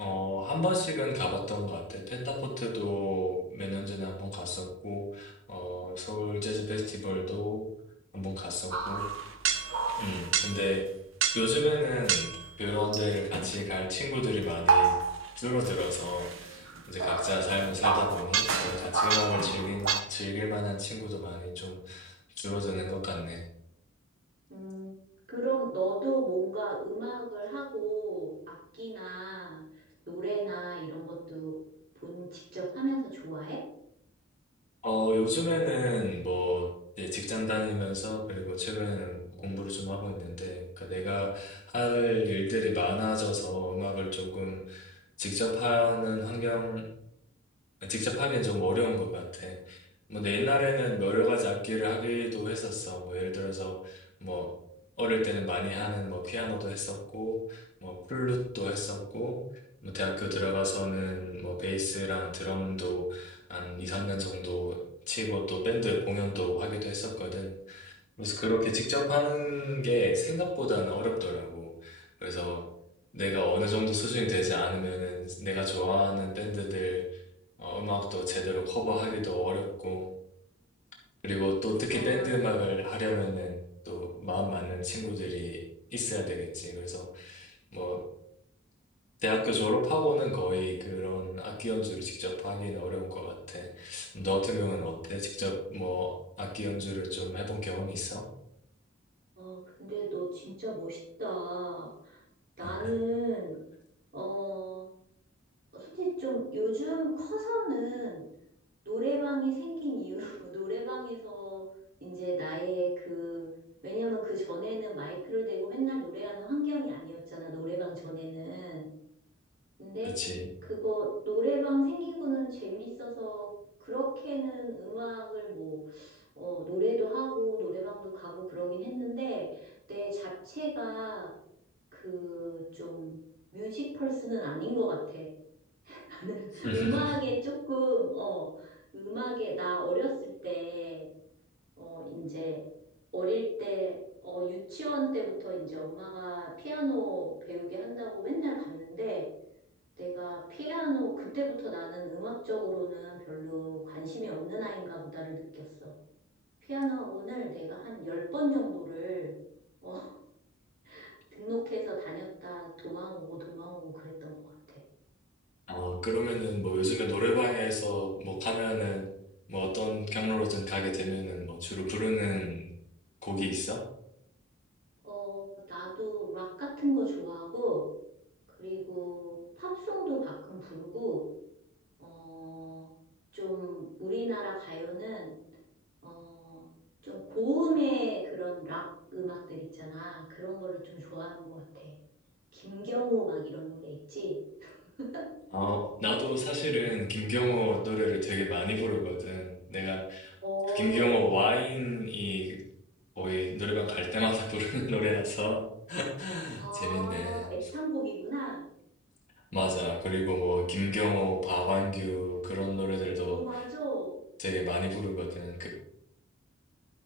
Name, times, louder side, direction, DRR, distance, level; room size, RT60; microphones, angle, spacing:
voice 1, 0.0-7.7 8.1-9.0 10.0-10.9 11.3-12.3 12.6-14.9 15.4-23.4 34.8-36.7 37.0-46.9 47.8-49.8 50.1-54.5 55.0-59.4 59.8-64.8 65.1-72.6 73.1-77.2 77.6-80.1 81.2-83.6 83.8-85.6 85.9-88.0 89.2-98.2 102.6-102.9 120.0-120.5 136.5-137.1 165.7-169.0 169.5-172.7 173.2-173.8 195.5-200.3 200.7-202.6 203.2-205.6 205.9-207.7 209.5-213.7 214.4-215.7, left 1 dB, 40° left, -1 dB, 2.4 m, -31 dB
sound 1, 8.7-10.7 11.2-11.6 12.1-12.4 12.9-13.7 14.4-15.4 15.6-20.0, right 5 dB, 85° right, 1.3 m, -29 dB
voice 2, 24.5-24.9 25.3-31.5 31.9-33.6 81.9-82.3 99.4-102.2 102.6-103.6 104.1-104.9 105.7-108.2 108.8-111.6 112.0-113.5 113.8-118.9 119.8-120.2 120.7-123.5 123.8-131.3 131.9-133.2 133.5-135.3 135.8-141.1 141.8-142.6 143.1-149.2 150.0-155.9 156.6-159.3 159.8-160.2 160.8-164.8 175.0-177.8 178.6-181.2 182.0-182.9 183.3-185.3 186.0-186.6 187.0-191.9 192.5-195.3 200.4-201.1 206.6-208.6 213.3-214.2, right 1 dB, 50° right, -5 dB, 4.3 m, -34 dB
13.0 x 11.0 x 4.0 m, 0.72 s
head